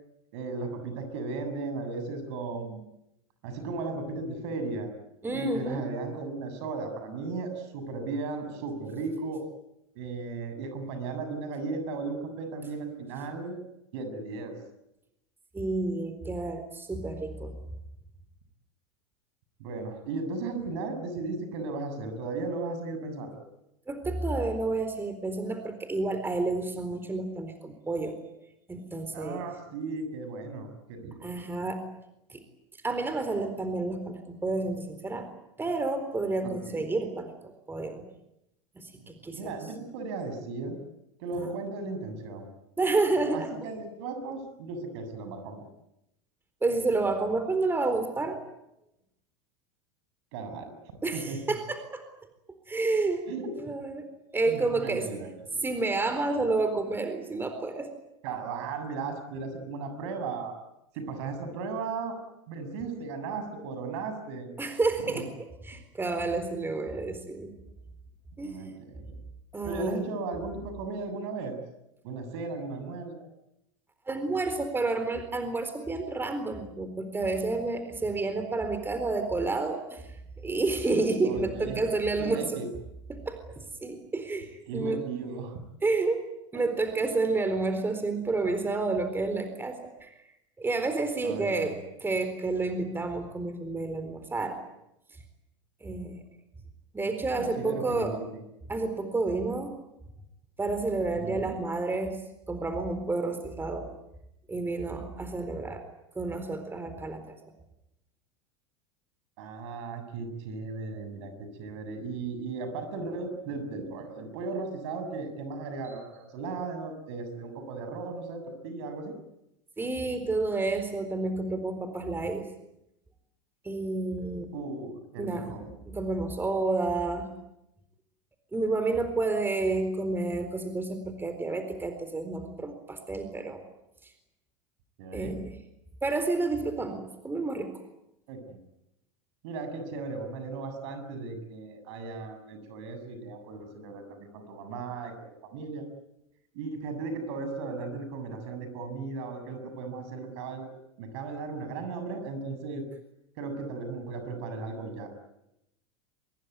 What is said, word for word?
eh, las papitas que venden a veces con, así como las papitas de feria, y te las Ujú. agregan con una soda. Para mí es súper bien, súper rico, eh, y acompañarlas de una galleta o de un café también al final, diez de diez. Sí, queda súper rico. Bueno, y entonces al final decidiste qué le vas a hacer, todavía lo vas a seguir pensando. Creo que todavía lo voy a seguir pensando porque igual a él le gustan mucho los panes con pollo. Ah, Entonces, sí, qué bueno, qué rico. ajá. que- A mí no me salen tan bien los panes con pollo, siendo sincera, pero podría Ok. conseguir panes con pollo. Así que Mira, yo te quizás. podría decir que lo Ajá. depende de la intención. Así que de todos, yo sé que él se lo va a comer. Pues si se lo va a comer, pues no le va a gustar. Cabal. Eh, como que si, Bueno, si me ama, se lo va a comer. Si no, pues. cabal, mira, si pudiera ser como una prueba. Si pasas esa prueba, venciste, ganaste, coronaste. Cabal, así le voy a decir. Ok. ¿Pero ya le has Ah, hecho algún tipo de comida alguna vez? ¿Una cena, un almuerzo? almuerzo, pero alm- almuerzo bien random, ¿no? Porque a veces me- se viene para mi casa de colado y, me Ok. toca hacerle Qué almuerzo. metido, Sí, y qué me, metido. me toca hacerle almuerzo así improvisado de lo que es la casa. Y a veces sí que, Ok. que, que lo invitamos con mi familia a almorzar. Eh, de hecho, hace Así, pero que lo poco, inviten. hace poco vino para celebrar el Día de las Ujú. Madres, compramos un pollo rostizado y vino a celebrar con nosotras acá a la casa. Ah, qué chévere, mira, qué chévere. Y, y aparte del, ro- del, del pollo, del pollo rostizado, ¿qué, qué más agregaron? Ensalada, este, un poco de arroz, no sé, tortilla, algo así. Sí, todo eso, también compramos papas Lays y Uh, qué nada, rico. compramos soda. Mi mami no puede comer cosas dulces porque es diabética, entonces no compramos pastel, pero, Ok, eh, pero sí lo disfrutamos, comemos rico. ok. Mira, qué chévere, vos me alegro bastante de que hayan hecho eso y que hayan podido celebrar también con tu mamá y con tu familia. Y fíjate de que todo esto de hablar de recomendaciones de comida o de qué es lo que podemos hacer me acaba, me acaba de dar una gran hambre, entonces creo que tal vez me voy a preparar algo ya.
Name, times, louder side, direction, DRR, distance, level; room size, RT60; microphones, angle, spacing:
voice 1, 0.3-2.8 3.4-4.9 5.3-9.4 9.9-13.6 13.9-14.6 19.6-23.4 29.1-31.2 36.4-36.9 39.0-40.8 41.2-42.5 43.3-45.6 50.3-50.7 51.1-51.4 53.3-53.5 54.5-55.3 58.2-60.5 60.9-62.2 62.5-64.5 65.0-65.2 68.4-69.1 69.7-71.6 72.0-73.3 81.2-81.8 82.2-82.7 84.7-85.6 86.5-86.6 91.2-91.7 97.4-98.4 101.2-101.6 109.4-119.1 124.5-125.7 135.0-135.4 138.3-138.6 139.4-145.1 145.4-145.9 146.5-150.7 151.0-152.9 153.4-155.1, right 3 dB, 65° right, 8 dB, 7.4 m, -36 dB
voice 2, 5.2-5.8 15.5-17.5 23.9-28.2 28.7-29.4 31.2-31.8 32.3-32.4 32.8-35.3 35.6-38.0 38.8-39.5 41.4-41.5 42.8-43.7 46.6-48.4 51.0-52.1 52.7-53.3 53.6-55.1 55.6-57.9 64.6-65.3 65.7-67.5 68.4-68.7 69.5-70.1 74.1-82.6 83.1-85.0 85.8-86.2 86.5-90.1 90.6-91.7 92.0-94.6 95.8-96.2 96.9-98.2 98.7-99.7 100.6-102.2 102.5-103.9 104.5-105.8 106.2-107.4 119.8-122.5 123.6-124.5 125.2-125.5 125.9-127.3 128.5-133.7 135.1-135.6 136.0-137.7, right 3 dB, 15° right, 8 dB, 4.1 m, -30 dB
24.0 x 22.0 x 9.5 m, 0.86 s
hypercardioid pair, 95°, 16 cm